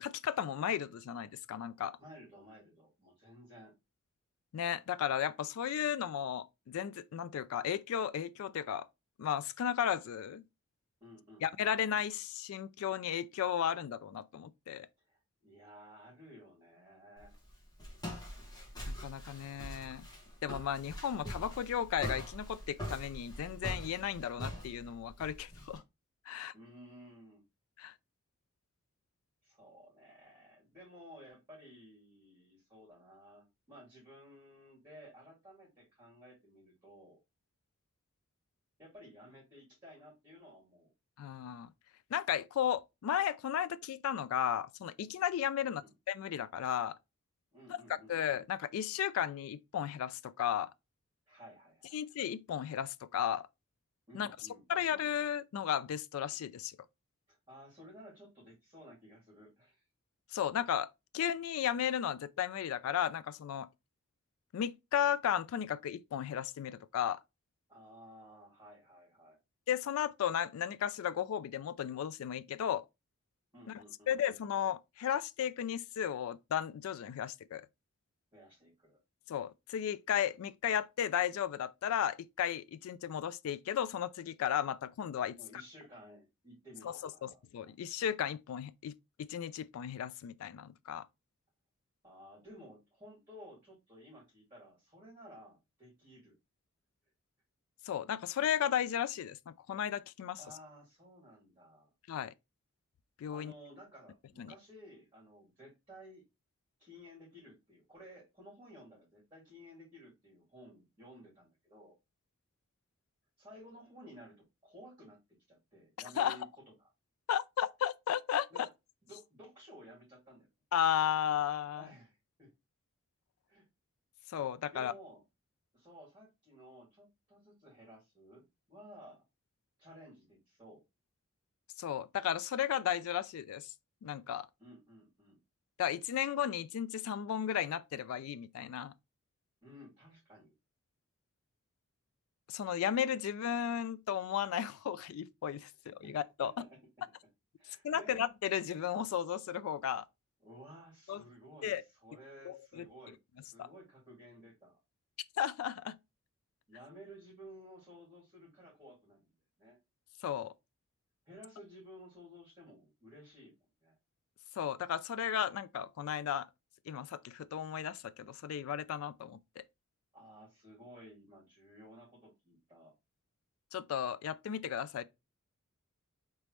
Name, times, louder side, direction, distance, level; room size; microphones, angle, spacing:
voice 1, 0.0-2.0 4.5-8.9 9.2-10.5 11.4-14.9 18.9-20.1 20.4-25.8 26.3-26.5 27.8-27.9 41.2-41.7 42.1-45.8 46.1-47.0 48.1-50.7 51.9-53.5 54.1-54.3 54.7-56.7 60.3-63.7 64.5-67.2 69.7-72.8 74.1-77.7 79.3-85.4 86.8-91.1 97.9-100.4 102.1-102.3 103.2-103.5 104.4-104.5 116.2-116.4 117.3-118.7 120.7-121.9 124.3-124.9 131.8-133.7 134.0-134.5 135.8-138.9 142.5-146.5 147.8-150.0 151.1-151.2 151.6-151.8 152.5-152.9 153.6-153.7 155.4-156.0 160.2-160.5 164.6-166.5 166.9-169.6 173.7-175.0, left 9 dB, 80° left, 0.3 m, -34 dB
voice 2, 2.0-3.7 11.0-11.5 15.0-17.3 26.3-27.4 29.4-37.2 38.8-40.9 45.6-45.9 47.5-48.2 51.3-52.0 54.1-54.9 57.3-59.8 67.7-69.4 73.5-74.2 78.3-79.0 85.4-87.4 92.0-96.4 100.4-101.9 103.3-106.2 106.8-111.9 113.4-115.2 115.5-116.4 116.8-116.9 118.5-118.7 119.0-120.5 121.8-122.5 123.5-123.6 124.7-125.2 125.7-129.2 129.8-130.8 134.6-135.4 139.6-140.5 146.0-146.8 147.6-148.1 150.4-154.8 156.7-159.8 161.3-163.5 163.8-163.9 170.1-172.9, equal, 20° right, 2.6 m, -55 dB
Walk footsteps, 17.2-25.8, equal, 20° left, 1.3 m, -44 dB
3.9 x 3.4 x 3.0 m
head